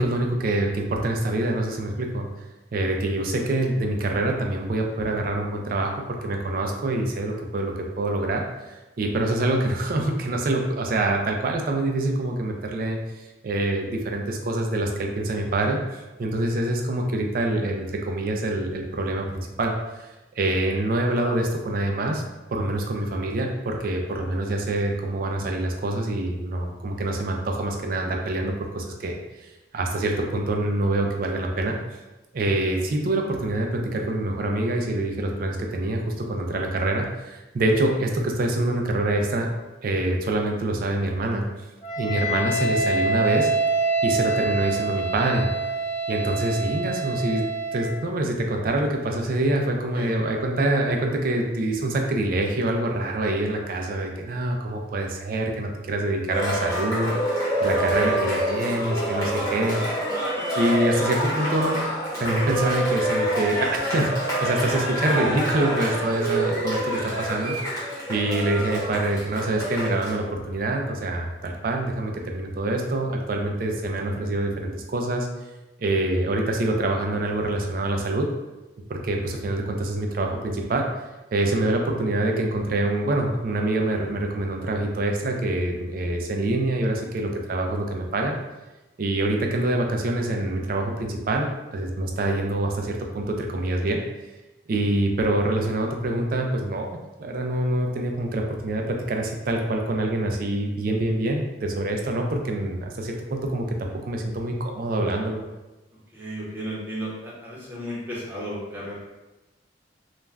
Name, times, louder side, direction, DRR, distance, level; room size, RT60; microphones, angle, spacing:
voice 1, 0.0-2.3 2.7-8.4 9.0-19.7 20.4-22.2 22.5-31.8 32.3-39.5 39.8-41.4 42.0-43.5 44.0-45.5 46.1-47.4 47.7-60.1 60.6-61.8 62.2-67.6 68.1-75.3 75.8-78.3 78.9-80.9 81.3-88.4 89.0-94.0 94.7-105.4, right 1 dB, 50° right, 2 dB, 0.4 m, -25 dB
Wind instrument woodwind instrument, 41.8-48.0, right 3 dB, 40° left, 0.4 m, -26 dB
Cheering, 56.3-70.1, right 1 dB, 20° left, 0.8 m, -27 dB
voice 2, 106.1-109.1, equal, 10° right, -7 dB, 0.7 m, -34 dB
2.4 x 2.1 x 3.3 m, 1.1 s
head